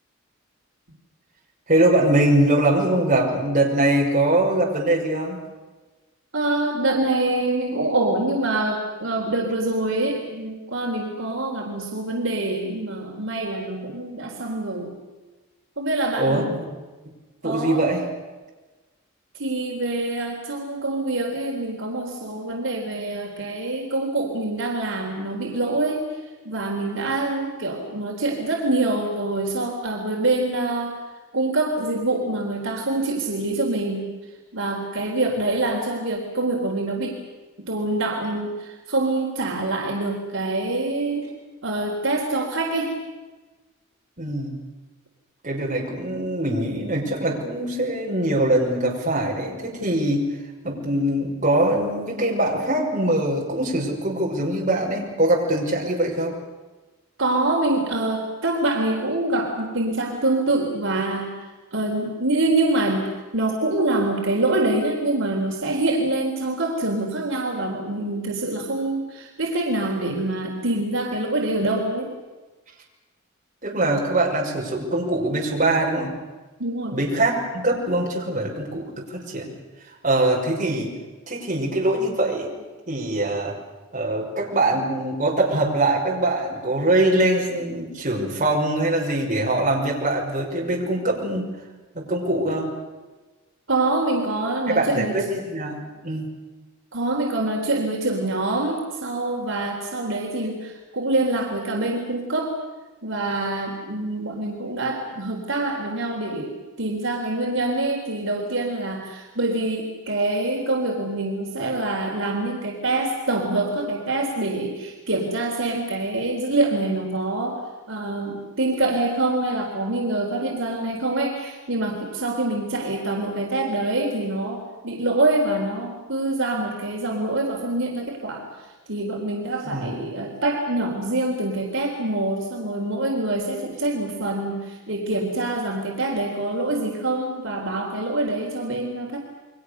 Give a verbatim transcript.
Hello bạn mình, lâu lắm rồi không gặp. Đợt này có gặp vấn đề gì không? Ờ, Đợt này mình cũng ổn nhưng mà ờ, đợt vừa rồi ấy, qua mình cũng có gặp một số vấn đề nhưng mà may là nó cũng đã xong rồi. Không biết là Ủa, bạn vụ gì có vậy? thì về ờ, trong công việc ấy mình có một số vấn đề về ờ, cái công cụ mình đang làm nó bị lỗi và mình đã kiểu nói chuyện rất nhiều rồi so à, với bên ờ, cung cấp dịch vụ mà người ta không chịu xử lý cho mình, và cái việc đấy làm cho việc công việc của mình nó bị tồn đọng, không trả lại được cái ờ, test cho khách ấy. Ừ, cái việc này cũng mình nghĩ là chắc là cũng sẽ nhiều lần gặp phải đấy. Thế thì ừ, có những cái bạn khác mà cũng sử dụng công cụ giống như bạn đấy, có gặp tình trạng như vậy không? Có, mình ờ, các bạn ấy cũng gặp tình trạng tương tự và ờ, nhưng nhưng mà nó cũng là một cái lỗi đấy nhá, nhưng mà nó sẽ hiện lên trong các trường hợp khác nhau và bọn mình thật sự là không biết cách nào để mà tìm ra cái lỗi đấy ở đâu ấy. Tức là các bạn đang sử dụng công cụ của bên số ba đúng không? Đúng rồi. Bên khác cung cấp đúng không? Chứ không phải là công cụ tự phát triển. Ờ, thế thì thế thì những cái lỗi như vậy thì ờ, ờ, các bạn có tập hợp lại, các bạn có raise lên trưởng phòng hay là gì để họ làm việc lại với cái bên cung cấp công cụ không? Có, mình có Các nói bạn chuyện giải với quyết như thế nào? Ừ. có mình có nói chuyện với trưởng nhóm sau, và sau đấy thì cũng liên lạc với cả bên cung cấp, và ừm, bọn mình cũng đã hợp tác lại với nhau để tìm ra cái nguyên nhân ấy. Thì đầu tiên là bởi vì cái công việc của mình sẽ là làm những cái test, tổng hợp các cái test để kiểm tra xem cái dữ liệu này nó có ờ, tin cậy hay không, hay là có nghi ngờ phát hiện ra hay không ấy. Nhưng mà sau khi mình chạy toàn bộ cái test đấy thì nó bị lỗi và nó cứ ra một cái dòng lỗi và không hiện ra kết quả, thì bọn mình đã Ừ. phải ờ, tách nhỏ riêng từng cái test một, xong rồi mỗi người sẽ phụ trách một phần để kiểm tra rằng cái test đấy có lỗi gì không và báo cái lỗi đấy cho bên khách.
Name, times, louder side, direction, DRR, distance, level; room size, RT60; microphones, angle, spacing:
voice 1, 1.7-5.4 16.2-16.6 17.4-18.0 44.2-44.6 45.4-50.3 50.6-56.4 73.6-76.1 76.9-79.5 79.9-80.9 81.3-82.5 82.9-83.6 83.9-91.5 91.9-92.7 94.7-96.3 129.7-129.9, right 1 dB, 35° right, -2 dB, 6.1 m, -22 dB
voice 2, 6.3-15.0 15.8-16.6 17.4-18.0 19.3-30.9 31.3-34.1 34.5-37.2 37.7-41.3 41.6-42.9 57.2-61.3 61.7-72.2 76.6-77.0 93.7-95.2 96.9-102.6 103.0-106.5 106.8-117.6 117.9-139.2, right 2 dB, 65° right, 0 dB, 4.0 m, -25 dB
29.5 x 23.0 x 6.8 m, 1.2 s
head